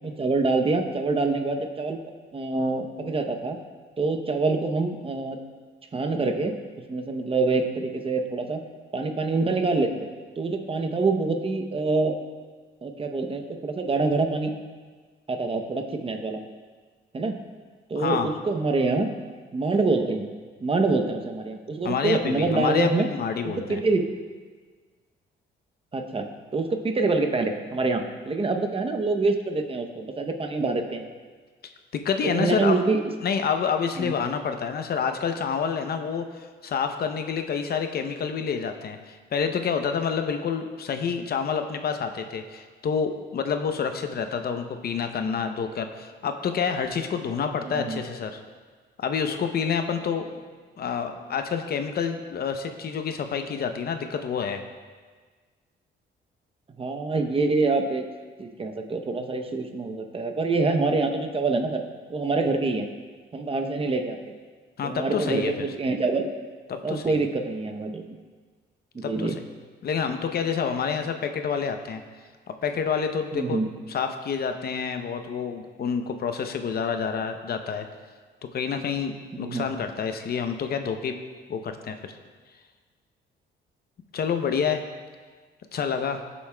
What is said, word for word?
में चावल डाल दिया। चावल डालने के बाद जब चावल पक जाता था तो चावल को हम छान करके उसमें से मतलब एक तरीके से थोड़ा सा पानी पानी उनका निकाल लेते। तो वो जो पानी था वो बहुत ही आ, क्या बोलते हैं उसको, थोड़ा सा गाढ़ा गाढ़ा पानी आता था, थोड़ा थिकनेस वाला, है ना। तो हाँ उसको हमारे यहाँ मांड बोलते हैं, मांड बोलते हैं उसे हमारे यहाँ। उसको हमारे यहाँ पे भी, हमारे यहाँ पे माड़ी बोलते हैं। अच्छा, तो उसको पीते थे बल्कि पहले हमारे यहाँ, लेकिन अब तो क्या है ना, लोग वेस्ट कर देते हैं उसको, बस ऐसे पानी में बहा देते हैं। दिक्कत ही है ना सर, अब नहीं अब अब इसलिए बहाना पड़ता है ना सर। आजकल चावल है ना वो साफ़ करने के लिए कई सारे केमिकल भी ले जाते हैं। पहले तो क्या होता था, मतलब बिल्कुल सही चावल अपने पास आते थे तो मतलब वो सुरक्षित रहता था, उनको पीना करना धोकर। अब तो क्या है, हर चीज़ को धोना पड़ता है अच्छे से सर। अभी उसको पीने अपन तो आजकल केमिकल से चीज़ों की सफाई की जाती है ना, दिक्कत वो है। हाँ, ये आप एक चीज़ कह सकते हो, थोड़ा सा इशू इसमें हो सकता है, पर ये है हमारे यहाँ तो जो चावल है ना सर, वो हमारे घर के ही है, हम बाहर से नहीं लेके आते। हाँ तब तो सही है, उसके हैं चावल, तब तो कोई दिक्कत नहीं है हमारे, तब तो सही। लेकिन हम तो क्या, जैसे हमारे यहाँ सर पैकेट वाले आते हैं, अब पैकेट वाले तो देखो साफ़ किए जाते हैं बहुत, वो उनको प्रोसेस से गुजारा जा रहा जाता है, तो कहीं ना कहीं नुकसान करता है। इसलिए हम तो क्या धोके वो करते हैं फिर। चलो बढ़िया है, अच्छा लगा।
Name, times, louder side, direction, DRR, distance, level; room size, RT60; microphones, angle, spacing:
voice 1, 0.0-2.0 2.3-3.6 4.0-5.4 5.9-6.6 6.9-8.6 8.9-9.9 10.4-12.2 12.8-14.5 15.3-16.4 17.1-17.4 17.9-19.1 19.5-20.3 20.6-23.1 23.4-24.1 25.9-26.3 26.5-31.0 32.2-33.0 34.0-34.2 47.6-48.0 56.8-58.0 58.4-61.8 62.1-62.9 63.3-64.2 64.8-66.3 66.8-68.0 68.9-69.4 73.3-73.7 79.3-79.7, right 3 dB, 30° right, 5 dB, 0.7 m, -25 dB
voice 2, 18.0-18.3 21.8-23.8 31.9-32.8 33.2-48.4 49.0-50.4 50.8-54.6 64.8-65.7 66.7-67.2 69.0-69.3 69.8-72.0 72.6-73.6 73.9-77.9 78.5-81.2 81.5-82.1 84.1-84.8 85.7-86.2, left 6 dB, 50° left, 7 dB, 0.6 m, -28 dB
12.5 x 7.0 x 2.2 m, 1.5 s
cardioid pair, 90°, 20 cm